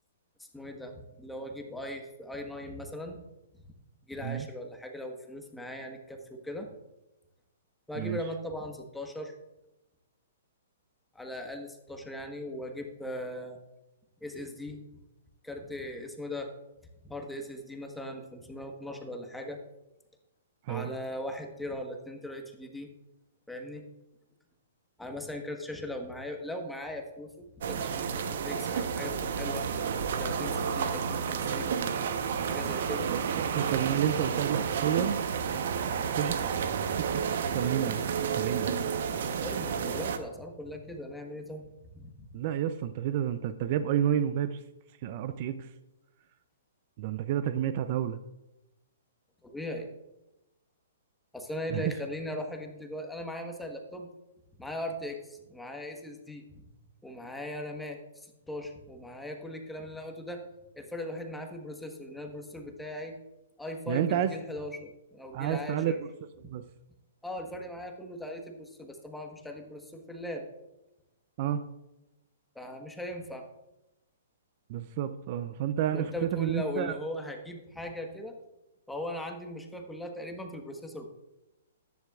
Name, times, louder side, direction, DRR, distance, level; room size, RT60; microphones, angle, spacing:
voice 1, 0.4-3.2 3.6-3.7 4.1-6.7 7.9-9.3 11.1-13.6 14.2-14.8 15.4-16.5 17.0-19.6 20.7-22.9 23.5-23.9 25.0-29.6 30.2-31.8 32.5-33.1 39.4-42.1 49.4-49.9 51.3-54.1 54.6-56.7 57.0-60.4 60.7-63.2 63.6-66.0 67.2-70.5 72.5-73.5 75.9-78.3 78.9-81.1, left 1 dB, 5° left, 3 dB, 1.4 m, -39 dB
sound 1, 27.6-40.2, right 7 dB, 60° right, 0.9 m, -31 dB
voice 2, 33.1-35.2 36.1-36.7 37.0-37.2 37.5-38.8 42.3-44.6 45.0-45.7 47.0-48.2 51.7-51.9 63.9-64.3 65.3-66.1 66.4-66.6 71.4-71.6 74.7-77.0, right 10 dB, 45° right, 11 dB, 0.5 m, -30 dB
13.5 x 10.5 x 2.5 m, 0.98 s
hypercardioid pair, 130°, 0 cm